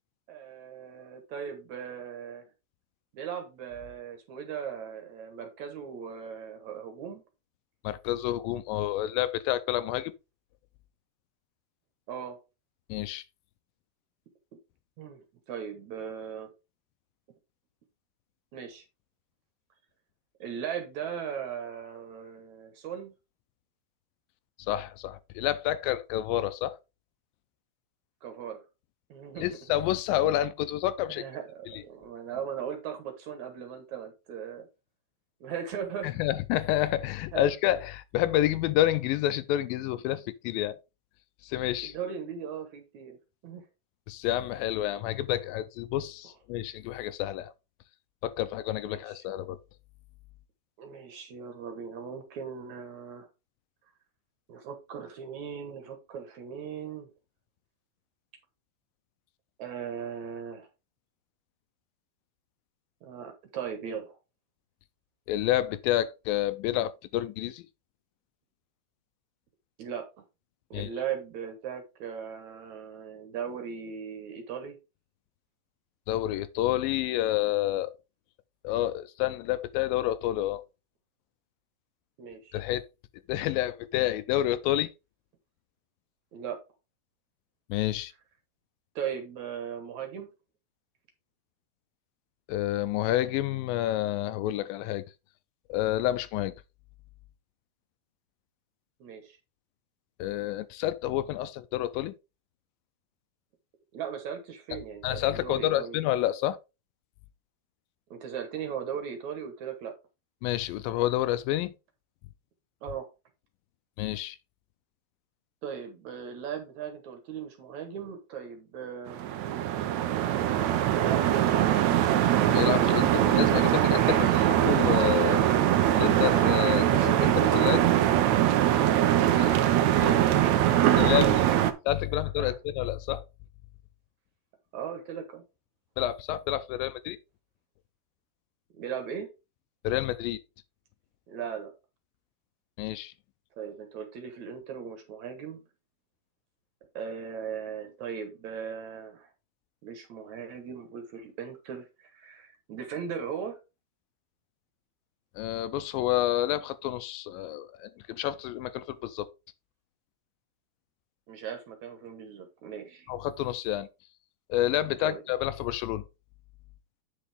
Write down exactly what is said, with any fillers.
آه طيب، آه بيلعب، آه اسمه ايه ده، آه مركزه آه هجوم. مركزه هجوم. اه اللاعب بتاعك بيلعب مهاجم. اه. ماشي. مم. طيب، آه ماشي. اللاعب ده آه سون. صح صح، اللاعب بتاعك كان كفارة صح. كفار. لسه بص هقول، انا كنت متوقع مش هتجيب ليه. انا انا قلت اخبط سون قبل ما انت ما ت... ما ت- اشكال. بحب اجيب من الدوري الانجليزي عشان الدوري الانجليزي هو فيه لف كتير يعني. بس ماشي. الدوري الانجليزي اه فيه كتير. بس يا عم حلو يا عم، هجيب لك. بص ماشي، نجيب حاجه سهله يا عم. فكر في حاجه وانا اجيب لك حاجه ماشي سهله برضه. ماشي، يلا بينا. ممكن آه، نفكر في مين، نفكر في مين. آه... آه... طيب يلا. اللاعب بتاعك آه، بيلعب في الدوري الانجليزي. لا. ماشي. اللاعب بتاعك آه، دوري إيطالي. دوري ايطالي. اه آه، استنى، اللاعب بتاعي دوري ايطالي اه. ماشي. الحت ده اللاعب بتاعي دوري ايطالي. لا. ماشي. طيب، آه، مهاجم. آه مهاجم. آه هقول لك على حاجه. آه لا مش مهاجم. ماشي. آه انت سالت هو فين اصلا في الدوري الايطالي. لا، ما سألتش فين، يعني انا سألتك سألتني هو هو دوري إيطالي. اسباني ولا لا صح. أنت سألتني هو دوري إيطالي، قلت لك لا. ماشي، طب هو دوري اسباني. اه. ماشي. طيب، آه، اللاعب بتاعك أنت قلت لي مش مهاجم. طيب، آم، اللاعب ده بيلعب في الانتر. لازم اجيب لك الانتر ميلان و الانتر آه، انتر ميلان. اللاعب بتاعتك بيلعب في الدوري الاسباني ولا لا صح. اه قلت لك اه. بيلعب صح، بيلعب في ريال مدريد. بيلعب ايه؟ في ريال مدريد. لا لا. ماشي. طيب، انت قلت لي في الانتر ومش مهاجم. آه طيب، آه مش مهاجم وفي الانتر. ديفندر هو. آه بص هو لاعب خط نص. آه مش عارف مكانه فين بالظبط. مش عارف مكانه فين بالظبط. ماشي. هو خط نص يعني. آه اللاعب بتاعك طيب. بيلعب في برشلونة.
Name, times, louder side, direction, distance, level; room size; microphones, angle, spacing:
voice 1, 0.3-2.5 3.1-7.2 12.1-12.4 15.0-16.5 18.5-18.8 20.4-23.1 28.2-28.6 29.1-29.6 31.1-34.7 35.4-36.2 37.3-37.5 41.8-43.2 43.4-43.6 46.0-46.1 48.8-49.1 50.8-53.3 54.5-57.1 59.6-60.7 63.0-64.2 69.8-70.2 70.7-74.8 82.2-82.6 86.3-86.6 89.0-90.3 99.0-99.4 103.9-106.0 108.1-109.9 112.8-113.1 115.6-120.4 121.0-121.7 131.2-131.6 132.4-132.6 134.7-135.4 138.7-139.3 141.3-141.7 143.6-145.6 146.9-149.3 149.8-153.6 161.3-163.1 165.0-165.2, right 8 dB, 60° right, 2.2 m, -38 dB
voice 2, 7.8-10.1 12.9-13.2 24.6-26.8 29.4-31.2 31.7-31.8 36.0-40.8 41.4-42.0 44.1-47.5 48.2-49.6 65.3-67.7 70.7-70.9 76.1-77.9 78.6-80.6 82.5-82.9 83.3-84.9 87.7-88.1 92.5-95.0 95.7-96.5 100.2-102.1 105.0-106.6 110.4-111.7 114.0-114.4 122.5-125.5 125.9-128.0 129.4-129.6 130.0-130.1 131.0-131.4 131.9-133.2 136.0-137.2 139.8-140.4 142.8-143.1 155.4-159.3 163.1-163.9 164.5-166.0, left 13 dB, 80° left, 2.2 m, -29 dB
sound 1, 119.1-131.7, right 12 dB, 85° right, 1.6 m, -22 dB
8.4 x 6.1 x 3.5 m
omnidirectional pair, 4.2 m